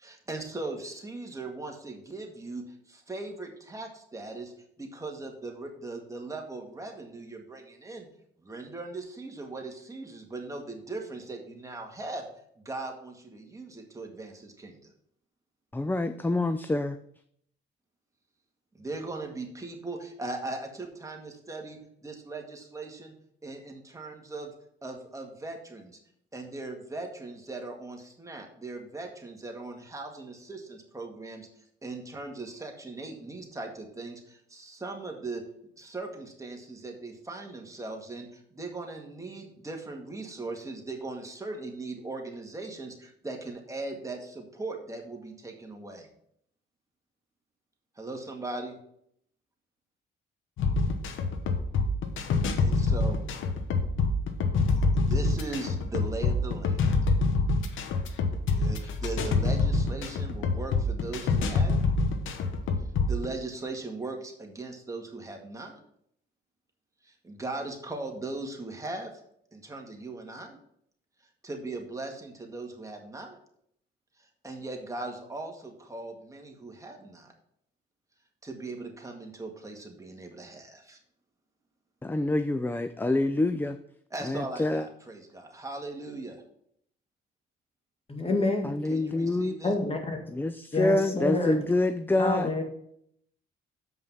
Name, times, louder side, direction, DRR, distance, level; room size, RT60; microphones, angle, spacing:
voice 1, 0.0-8.1 8.4-12.3 12.6-14.9 18.7-23.1 23.4-24.5 24.8-26.0 26.3-31.5 31.8-35.4 35.8-46.1 48.0-48.8 52.6-53.2 54.8-57.0 58.5-61.8 63.1-65.8 67.0-69.1 69.5-70.6 71.4-73.4 74.2-77.3 78.4-81.0 84.1-86.4 88.9-89.7, right 2 dB, 15° right, 2 dB, 1.9 m, -39 dB
voice 2, 15.7-17.0 82.0-83.8 84.2-84.9 88.6-89.6 90.3-92.6, left 2 dB, 10° left, 11 dB, 0.4 m, -27 dB
sound 1, 50.6-63.3, left 3 dB, 80° left, 1.0 m, -26 dB
voice 3, 88.1-88.8 89.6-90.0 90.7-91.5 92.2-92.6, left 2 dB, 30° left, 3 dB, 1.9 m, -27 dB
7.6 x 5.5 x 5.6 m, 0.69 s
cardioid pair, 90°, 20 cm